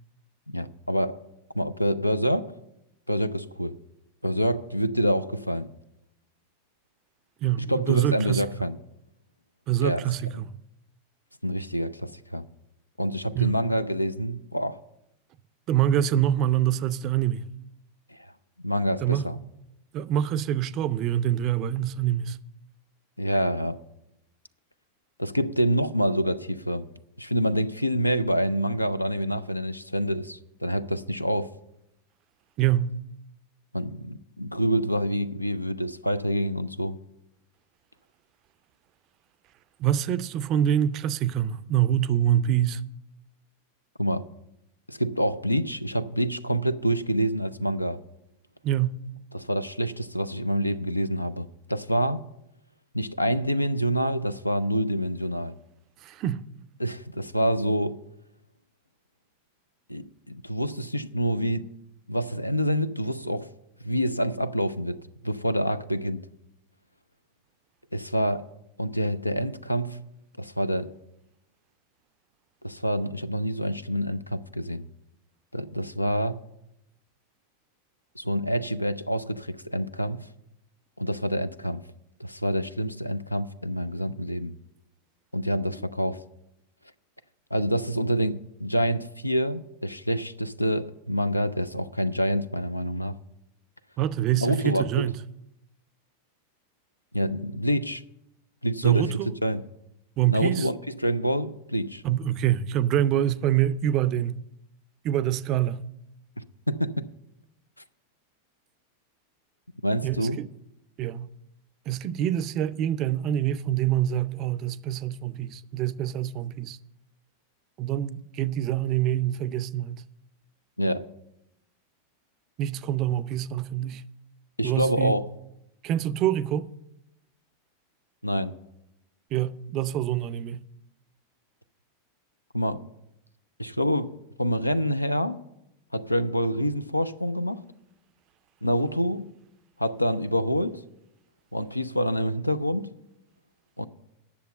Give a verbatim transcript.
Ja, aber guck mal, Ber- Berserk, Berserk ist cool. Berserk, die wird dir da auch gefallen. Ja, Ich glaube, du bist ein Berserk-Klassiker. Berserk-Fan. Ja, ist, Berserk-Klassiker. ist ein richtiger Klassiker. Und ich habe den Ja. Manga gelesen. Boah, Der Manga ist ja nochmal anders als der Anime. Manga ist Der, Mach, besser. der Macher ist ja gestorben während den Dreharbeiten des Animes. Ja, ja. Das gibt dem nochmal sogar Tiefe. Ich finde, man denkt viel mehr über einen Manga oder Anime nach, wenn er nicht zu Ende ist. Dann hört das nicht auf. Ja, Man grübelt, wie, wie würde es weitergehen und so. was hältst du von den Klassikern? Naruto, One Piece? Guck mal, es gibt auch Bleach. Ich habe Bleach komplett durchgelesen als Manga. Ja, Das war das Schlechteste, was ich in meinem Leben gelesen habe. Das war nicht eindimensional, das war nulldimensional. Das war so, du wusstest nicht nur, wie, was das Ende sein wird, du wusstest auch, wie es alles ablaufen wird, bevor der Arc beginnt. Es war, und der, der Endkampf, das war der, das war, ich habe noch nie so einen schlimmen Endkampf gesehen. Da- Das war so ein edgy-badge ausgetrickst Endkampf. Und das war der Endkampf. Das war der schlimmste Endkampf in meinem gesamten Leben. Und die haben das verkauft. Also das ist unter den Giant vier der schlechteste Manga. Der ist auch kein Giant, meiner Meinung nach. warte, wer ist der Naruto vierte war gut. Giant? Ja, Bleach. Bleach ist so der vierte Naruto, Giant. One Naruto, Piece? One Piece, Dragon Ball, Bleach. Ab- Okay, ich habe Dragon Ball ist bei mir über den, über der Skala. Ja, Meinst es gibt, du? ja. Es gibt jedes Jahr irgendein Anime, von dem man sagt, oh, das ist besser als One Piece. Und der ist besser als One Piece. Und dann geht dieser Anime in Vergessenheit. Ja, Nichts kommt an One Piece ran, finde ich. ich Sowas glaube wie, auch. kennst du Toriko? Nein. Ja, das war so ein Anime. Guck mal, ich glaube, vom Rennen her hat Dragon Ball einen riesen Vorsprung gemacht. Naruto hat dann überholt. One Piece war dann im Hintergrund. Und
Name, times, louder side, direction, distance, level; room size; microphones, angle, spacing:
voice 1, 0.5-1.2 1.5-2.5 3.1-3.8 4.2-5.7 7.6-8.8 9.8-10.1 10.3-10.4 11.4-12.4 13.0-14.8 18.1-18.2 18.6-19.4 23.2-23.8 25.2-26.9 27.2-31.5 33.7-37.0 44.0-44.3 44.9-48.0 49.3-52.2 52.9-55.5 56.8-58.0 59.9-61.7 62.1-63.5 63.8-65.0 65.2-66.3 67.9-68.5 68.8-70.0 70.4-70.9 72.6-74.8 75.5-76.4 78.2-80.3 81.0-81.8 82.2-84.5 85.3-86.2 87.5-93.2 94.4-95.1 97.1-98.0 98.6-99.7 100.3-102.0 106.4-107.1 109.8-110.4 120.8-121.1 124.6-125.2 128.2-128.6 132.5-132.8 133.6-135.4 135.9-137.7 138.6-139.3 139.8-140.8 141.5-142.9 143.8-143.9, equal, 85° left, 0.4 m, -27 dB
voice 2, 7.4-8.4 9.7-10.5 13.3-13.6 15.7-17.5 19.0-19.2 19.9-22.4 32.6-32.9 39.8-42.8 48.6-49.0 56.0-56.4 94.0-95.1 98.8-99.3 100.2-100.7 102.0-104.4 105.0-105.8 110.0-110.5 111.0-111.3 111.9-116.8 117.8-120.0 122.6-124.0 124.6-125.2 125.8-126.7 129.3-130.6, right 11 dB, 35° right, 0.4 m, -25 dB
10.0 x 6.9 x 7.7 m
figure-of-eight pair, 90°, 0 cm